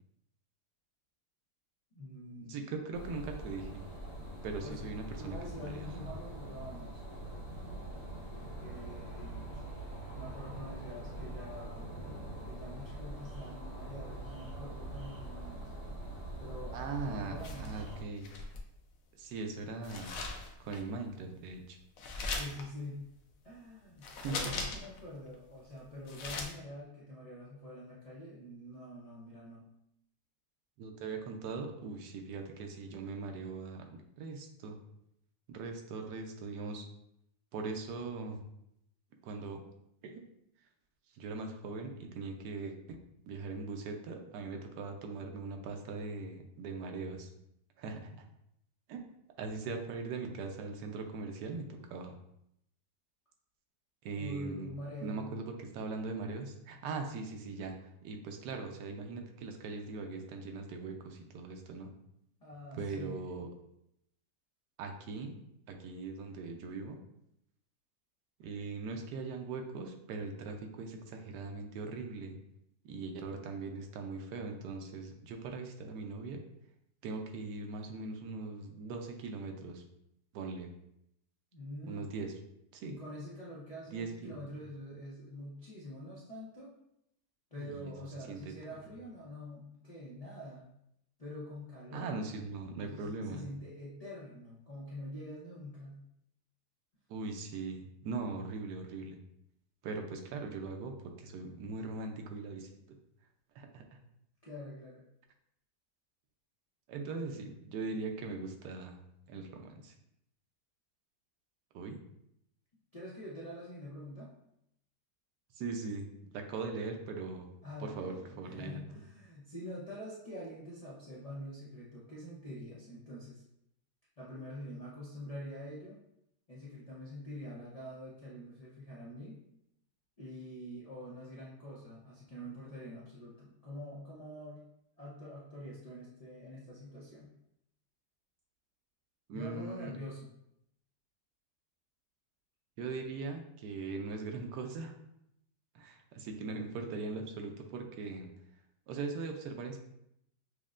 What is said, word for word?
Sí, creo, creo que nunca te dije, pero sí Pues soy una persona una que vez juega salimos Lego. un amigo y jugábamos, eh, y me acuerdo con una que es que ya, que ya mucho tiempo está en María, no me acuerdo cómo se llama eso, pero Ah, jugábamos. ah, ok. Sí, eso era con el Minecraft, de hecho. Sí, sí, sí. De eso sí me acuerdo, o sea, pero ya en general que te murieras de poder en la calle, no, no, mira, no. ¿No te había contado? Uy, sí, fíjate que sí, yo me mareo a resto, resto, resto, digamos. Por eso, cuando yo era más joven y tenía que viajar en buseta, a mí me tocaba tomarme una pasta de, de mareos. Así sea para ir de mi casa al centro comercial, me tocaba. Uy, un Em, no me mareo. acuerdo por qué estaba hablando de mareos. Ah, sí, sí, sí, ya. Y pues claro, o sea, imagínate que las calles de Ibagué están llenas de huecos y todo esto, ¿no? Ah, sí. Pero aquí, aquí es donde yo vivo, eh, no es que hayan huecos, pero el tráfico es exageradamente horrible y el calor también está muy feo. Entonces, yo para visitar a mi novia tengo que ir más o menos unos doce kilómetros, ponle, unos Mm, diez, y sí, con ese calor que hace diez doce kilómetros. kilómetros es, es muchísimo, no es tanto, Y pero, o eso se sea, si siente hiciera frío, terrible. no, no, que nada, pero con Ah, no, calor, sí, no, no hay eso se, se problema. siente eterno, como que no llegas nunca. Uy, sí, no, horrible, horrible. Pero pues claro, yo lo hago porque soy muy romántico y la visito. Claro, claro. Entonces sí, yo diría que me gusta el romance. Uy, ¿Quieres que yo te lea la siguiente pregunta? sí, sí, la acabo de leer, pero Ah, por favor, ok. por favor, léela tú. Si notaras que alguien te está observando en secreto, ¿qué sentirías? Entonces, la primera sería, me acostumbraría a ello. En secreto me sentiría halagado de que alguien se fijara en mí. Y, o no es gran cosa, así que no me importaría en absoluto. ¿Cómo, cómo actu- actuarías tú en este, en esta situación? Yo me pongo Mm, nervioso. yo diría que no es gran cosa, así que no me importaría en lo absoluto porque, o sea, eso de observar en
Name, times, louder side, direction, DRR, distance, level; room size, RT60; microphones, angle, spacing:
voice 1, 1.9-2.6 4.6-4.8 5.2-7.0 8.6-9.7 10.1-11.9 12.4-15.7 16.4-16.8 17.1-17.8 22.2-23.0 23.4-29.7 54.2-55.3 62.4-63.4 81.5-82.1 82.8-86.7 87.5-90.7 91.2-92.1 92.8-96.0 104.4-105.0 112.9-114.3 117.6-123.4 124.2-126.0 126.5-129.4 130.2-134.6 135.0-137.3 139.3-140.3, equal, 35° left, -7 dB, 0.6 m, -46 dB
voice 2, 2.5-3.8 4.4-6.1 9.7-9.8 16.7-18.3 19.2-20.2 20.6-21.8 24.2-24.5 30.8-34.8 35.5-36.9 37.5-38.4 39.2-39.6 40.0-40.3 41.1-42.7 43.3-47.3 47.8-48.2 48.9-49.0 49.4-52.1 54.0-54.7 55.0-57.7 58.0-61.9 62.8-63.5 64.8-65.4 65.7-67.0 68.4-72.4 72.8-76.4 77.0-79.8 80.3-80.7 81.9-82.3 82.7-82.9 83.9-84.5 87.6-87.9 88.3-88.5 91.9-93.4 97.1-99.2 99.8-102.7 103.5-103.8 106.9-109.0 109.3-109.9 111.7-112.0 115.6-116.1 116.3-117.5 117.8-118.8 139.3-139.9 142.8-144.9 145.7-148.3 148.9-149.8, right 3 dB, 85° right, 4 dB, 1.2 m, -40 dB
sound 1, 2.9-18.0, right 1 dB, 40° right, 1.5 m, -43 dB
sound 2, 17.4-18.8 19.8-20.9 22.0-22.6 24.0-25.0 25.3-25.4 25.8-26.6, left 3 dB, 65° left, 0.9 m, -39 dB
6.3 x 2.1 x 2.4 m, 0.77 s
omnidirectional pair, 1.8 m